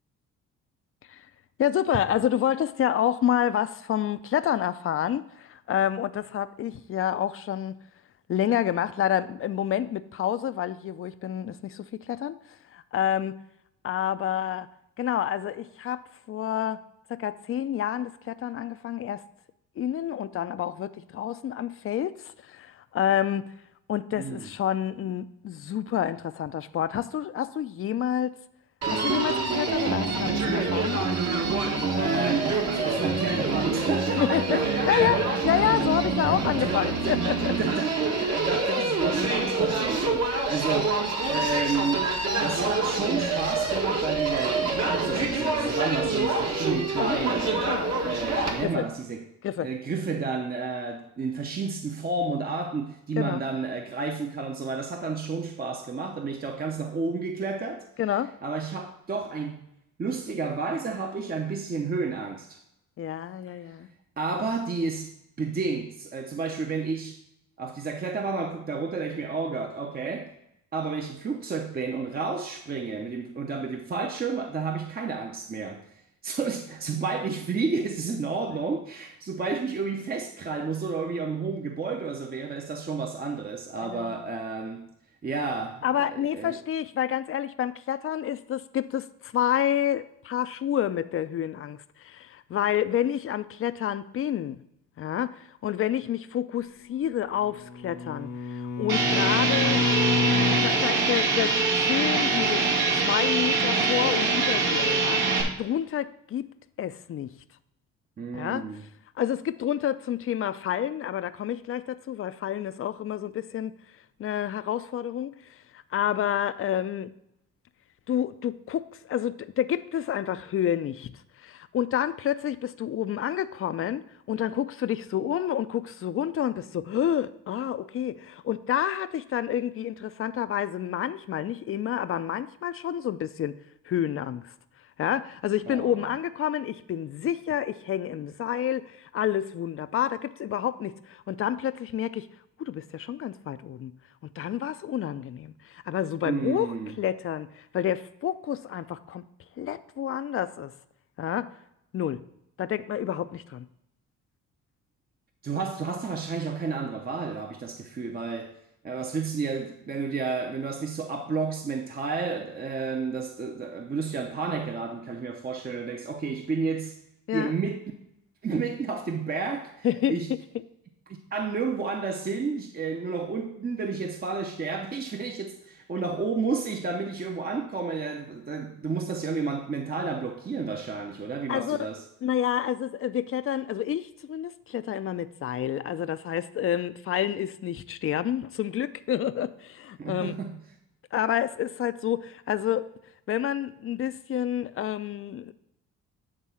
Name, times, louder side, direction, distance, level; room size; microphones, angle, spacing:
voice 1, 1.6-7.7 8.3-12.4 12.7-13.4 13.8-14.7 15.0-16.8 17.1-19.2 19.8-23.5 23.9-28.4 28.9-31.1 34.2-34.6 34.8-35.2 35.4-37.6 47.0-47.3 47.6-47.9 48.6-48.9 49.4-49.7 53.2-53.4 58.0-58.4 63.0-63.9 83.8-84.2 85.8-94.6 95.0-99.8 100.6-101.6 101.8-102.7 103.0-105.2 105.6-106.4 106.8-107.3 108.3-108.7 109.2-113.7 114.2-117.1 118.1-121.1 121.4-133.5 133.9-134.5 135.0-142.3 142.6-143.9 144.4-149.2 149.6-150.7 151.2-151.5 151.9-152.2 152.6-153.7 167.3-167.5 169.8-170.2 181.5-181.9 182.2-190.3 191.1-192.9 193.3-195.5, left 11 dB, 45° left, 0.5 m, -28 dB
voice 2, 24.2-24.5 31.9-35.9 36.2-37.2 37.6-41.0 41.3-42.1 42.4-47.5 48.0-49.2 49.6-57.8 58.4-59.6 60.0-62.6 64.2-65.1 65.4-67.2 67.6-70.3 70.7-75.8 76.2-84.9 85.2-86.6 108.2-108.8 135.7-136.0 146.3-147.0 155.4-158.5 158.8-167.0 167.3-167.8 168.4-170.3 171.1-182.0 190.0-190.6, right 4 dB, 30° right, 0.7 m, -31 dB
Human voice, 28.8-48.6, right 3 dB, 60° right, 1.6 m, -26 dB
Bowed string instrument, 97.3-100.7, left 4 dB, 80° left, 1.5 m, -28 dB
sound 1, 98.9-105.4, right 4 dB, 75° right, 1.7 m, -24 dB
8.9 x 3.7 x 5.6 m
cardioid pair, 90°, 30 cm